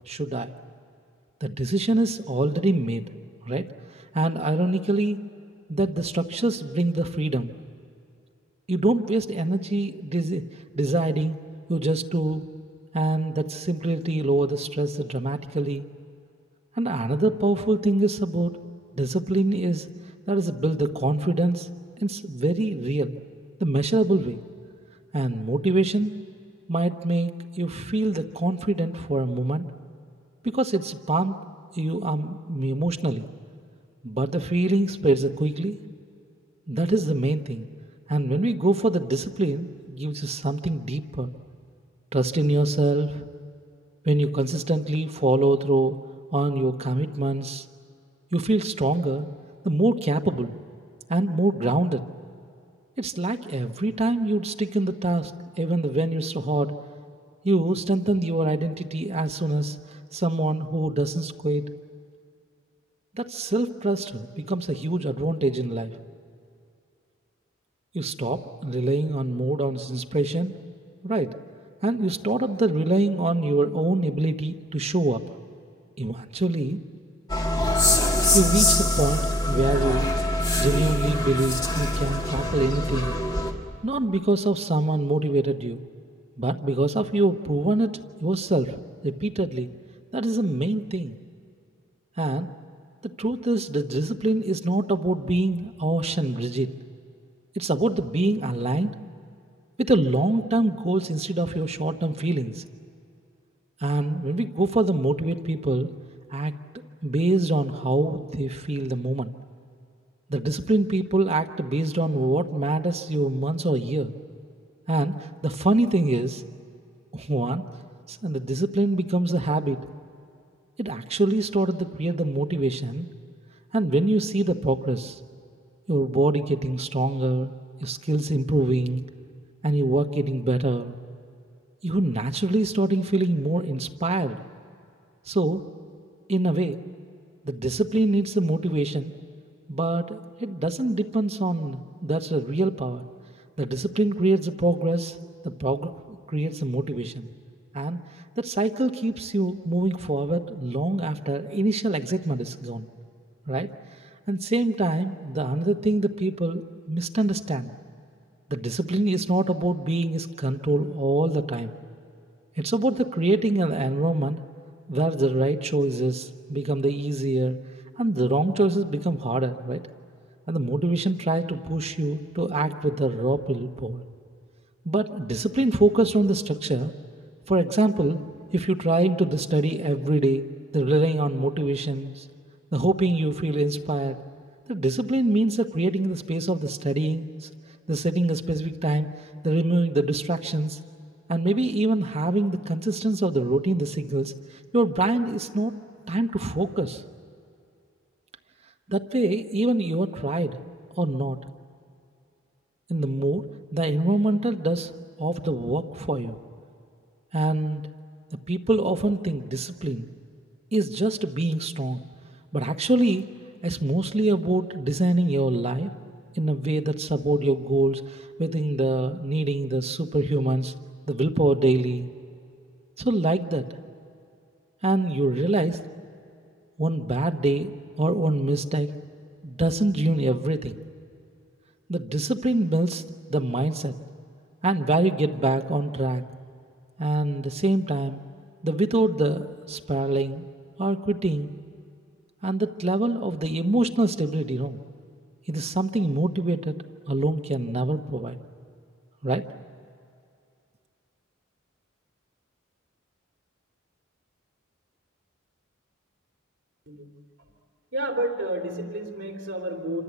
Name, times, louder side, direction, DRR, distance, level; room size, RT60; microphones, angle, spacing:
voice 1, 0.1-0.5 1.4-3.0 3.4-3.6 3.9-5.2 5.7-7.5 8.7-10.4 10.7-11.4 11.7-12.4 12.9-15.8 16.8-18.6 18.9-19.9 20.3-21.7 22.0-23.1 23.6-24.4 25.1-26.1 26.7-29.7 30.5-31.3 31.8-33.3 34.0-35.8 36.7-37.7 38.1-41.3 42.1-43.3 44.0-46.0 46.3-47.6 48.3-49.3 49.6-50.5 51.1-52.0 53.0-55.3 55.6-56.7 57.4-59.8 60.1-61.6 63.1-65.9 67.9-70.5 71.0-71.3 71.8-75.2 76.0-76.8 78.3-80.1 80.6-83.1 83.8-85.8 86.4-89.7 90.1-91.2 92.2-92.5 93.0-96.7 97.6-98.9 99.8-102.6 103.8-105.9 106.3-106.5 107.0-109.3 110.3-114.1 114.9-116.4 117.1-117.6 118.1-119.8 120.8-123.1 123.7-125.2 125.9-127.5 127.8-129.0 129.6-130.9 131.8-134.4 135.3-135.6 136.3-136.8 137.4-139.1 139.7-143.0 143.6-145.1 145.4-147.3 147.7-148.0 148.4-152.9 153.5-153.7 154.3-157.7 158.5-161.7 162.6-164.4 164.9-167.6 168.0-169.8 170.5-174.0 174.8-176.9 177.5-178.2 178.5-180.4 180.7-182.2 182.7-184.2 184.7-187.5 187.9-189.1 189.4-190.8 191.3-194.3 194.7-195.7 196.1-197.0 198.9-200.6 201.0-201.4 202.9-203.4 203.7-204.9 205.2-206.4 207.3-207.8 208.5-210.1 210.7-212.0 212.5-213.2 213.6-215.9 216.4-220.7 221.1-222.1 223.0-223.7 224.8-225.8 226.8-228.9 229.4-230.8 231.9-233.0 233.3-233.9 234.6-236.2 237.0-238.2 238.6-240.4 240.8-241.5 242.4-244.8 245.5-246.7 247.1-248.4 249.2-249.4, right 2 dB, 30° right, 5 dB, 1.0 m, -24 dB
sound 1, 77.3-83.5, left 1 dB, 20° left, 2.2 m, -24 dB
voice 2, 257.9-260.0, right 1 dB, 70° right, 2 dB, 3.1 m, -30 dB
27.0 x 26.5 x 8.3 m, 2.5 s
head